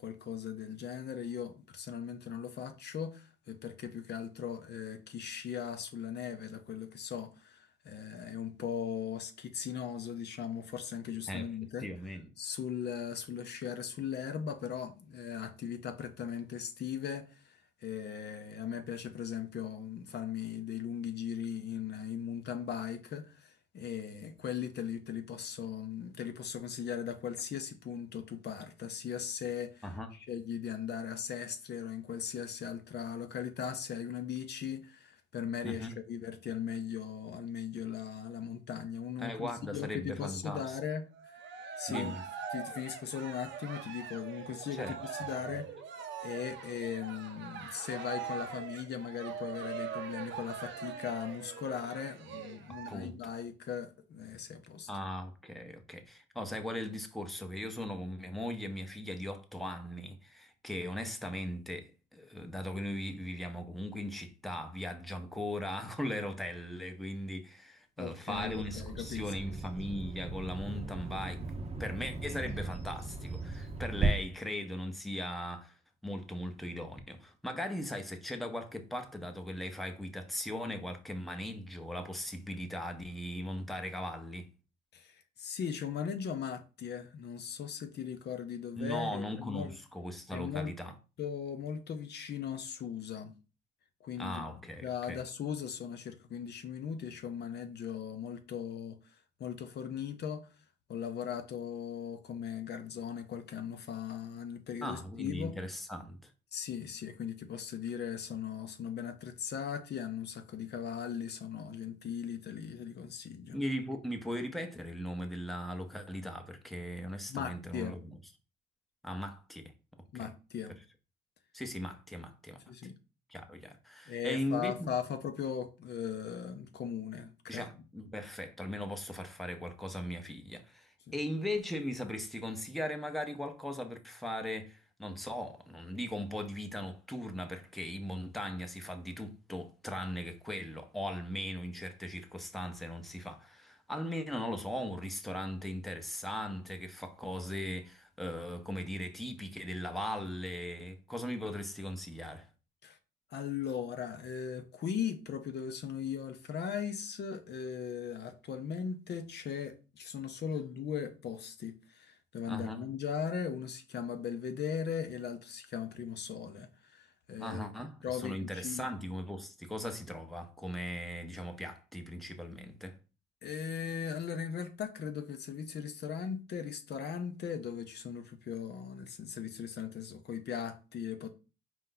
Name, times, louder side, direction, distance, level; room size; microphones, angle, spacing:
voice 1, 0.0-11.9 12.4-41.4 41.8-42.1 42.5-45.7 46.2-54.9 68.0-69.3 84.9-89.8 90.3-90.7 91.2-93.3 94.0-94.5 94.8-100.5 100.9-105.6 106.5-113.6 117.3-118.0 120.1-120.7 122.7-123.0 124.1-127.7 131.1-131.2 152.8-153.0 153.3-167.7 168.0-168.9 173.4-181.3, left 8 dB, 55° left, 0.6 m, -39 dB
voice 2, 11.8-12.3 29.8-30.1 35.6-35.9 39.2-40.6 41.9-42.2 44.7-44.9 52.7-53.3 54.9-71.4 71.8-75.7 76.0-84.5 88.8-90.9 94.2-95.2 104.8-106.3 113.5-118.1 119.0-119.6 120.1-120.3 121.5-122.6 123.3-124.9 127.5-152.5 162.5-162.8 167.4-172.9, left 1 dB, ahead, 0.7 m, -39 dB
Cheering, 41.1-52.9, right 7 dB, 70° right, 0.7 m, -42 dB
Bird vocalization bird call bird song, 68.3-74.1, right 3 dB, 30° right, 0.7 m, -38 dB
4.4 x 2.5 x 3.8 m
cardioid pair, 90°, 20 cm